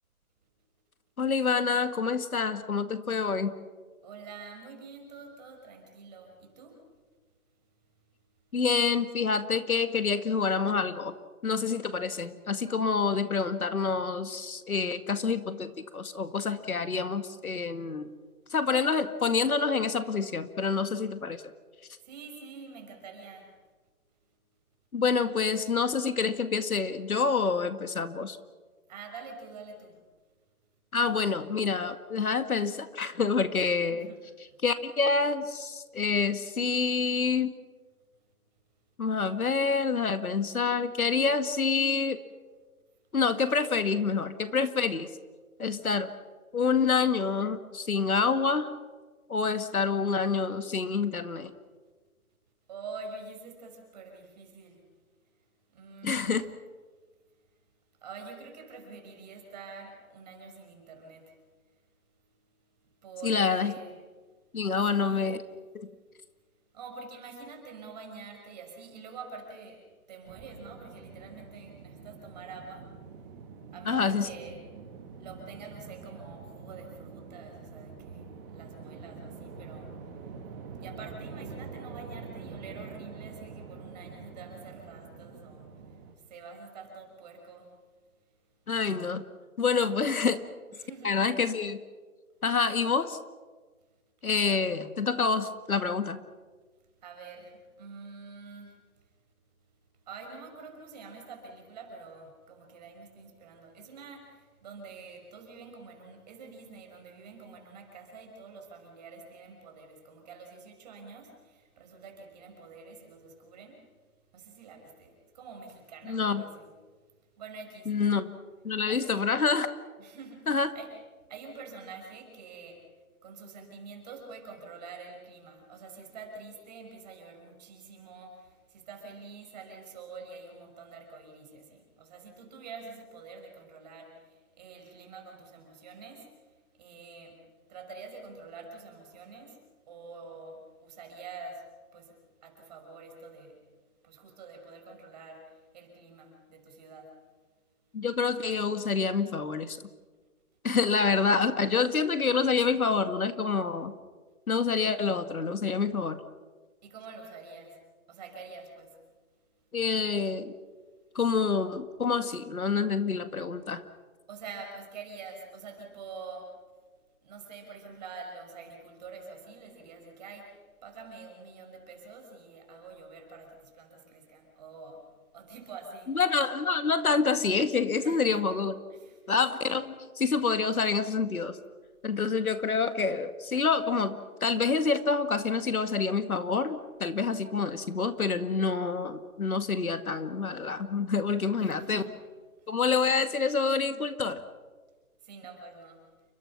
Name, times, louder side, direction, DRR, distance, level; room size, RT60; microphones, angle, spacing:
voice 1, 1.2-3.5 8.5-11.1 11.4-18.1 18.5-21.4 24.9-28.4 30.9-34.1 34.6-37.5 39.0-42.2 43.1-45.1 45.6-46.1 46.5-48.7 49.3-51.5 56.0-56.4 63.2-63.7 64.5-65.4 65.7-65.9 73.9-74.3 88.7-89.2 89.6-90.4 91.0-91.8 92.4-93.2 94.2-96.2 116.1-116.5 117.9-118.3 118.6-119.7 120.5-120.7 147.9-149.8 150.6-153.9 154.5-156.2 159.7-160.5 161.2-163.8 176.1-178.7 179.3-181.6 182.0-192.0 192.7-194.4, left 5 dB, 70° left, 10 dB, 2.1 m, -27 dB
voice 2, 4.0-6.8 22.0-23.5 28.9-30.0 33.9-34.2 52.7-54.8 55.7-56.4 58.0-61.3 63.0-63.9 64.9-65.4 66.7-69.8 70.1-72.9 73.7-74.6 75.2-78.2 78.5-79.9 80.8-85.7 86.2-87.7 89.8-90.3 90.7-91.1 97.0-98.7 100.1-113.8 114.3-116.7 117.4-117.9 118.9-119.1 120.0-120.4 120.7-120.9 121.3-122.8 123.2-136.5 136.8-137.4 137.7-139.6 139.9-141.6 141.9-142.2 142.4-143.5 144.0-147.1 151.0-151.1 156.8-157.8 158.1-159.0 164.3-166.5 167.2-170.5 170.8-175.0 175.3-176.1 178.0-178.4 178.9-179.2 191.6-192.1 195.2-196.0, right 4 dB, 30° right, 3 dB, 5.8 m, -46 dB
sound 1, 70.2-86.1, right 5 dB, 15° right, 1.5 m, -45 dB
29.5 x 24.0 x 6.1 m, 1.4 s
hypercardioid pair, 165°, 44 cm